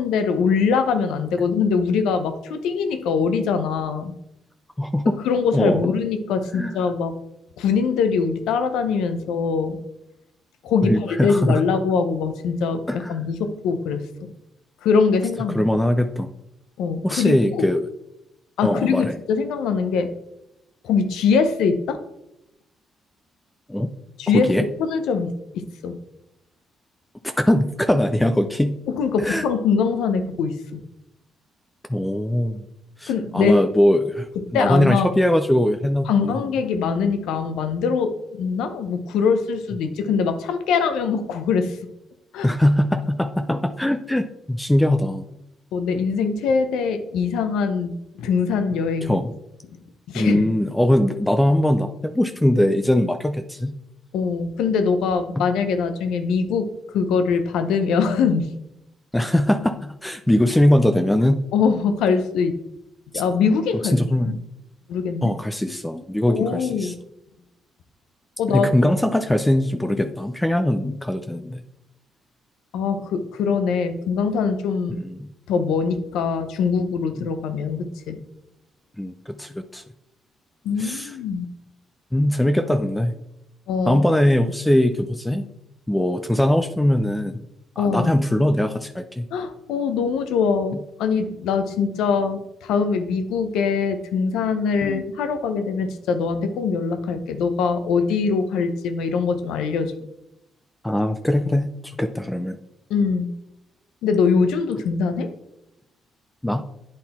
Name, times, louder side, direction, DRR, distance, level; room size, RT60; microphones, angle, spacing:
voice 1, 0.0-4.1 5.2-7.1 7.6-9.8 10.6-14.3 14.8-15.6 16.8-17.7 18.6-20.1 20.8-22.0 24.2-26.0 29.0-30.8 33.1-33.7 34.5-35.1 36.1-41.7 42.3-42.5 45.7-49.2 50.1-50.5 54.1-56.7 56.9-58.5 61.5-62.6 63.1-64.0 64.2-64.3 64.9-65.3 66.3-66.9 68.4-68.7 72.7-75.0 75.5-78.2 80.6-81.5 83.7-84.0 87.8-88.1 89.3-99.9 102.9-103.3 104.0-105.3, left 5 dB, 90° left, 9 dB, 0.7 m, -22 dB
voice 2, 4.8-5.2 5.5-5.9 6.5-6.8 10.8-11.6 12.9-13.2 15.5-16.3 17.0-17.8 18.6-19.1 23.7-23.9 24.3-24.7 27.4-28.8 29.2-29.4 31.9-32.7 33.0-36.4 42.4-45.3 49.0-49.3 50.1-53.7 55.4-55.5 59.1-61.4 63.9-64.4 65.2-66.9 68.5-71.6 75.0-75.3 79.0-79.8 80.8-81.1 82.1-83.1 83.9-85.4 85.9-87.4 87.8-89.2 94.8-95.0 100.8-102.6 106.4-106.6, left 1 dB, 10° left, 7 dB, 0.4 m, -21 dB
9.0 x 3.8 x 4.2 m, 0.86 s
cardioid pair, 90°, 0 cm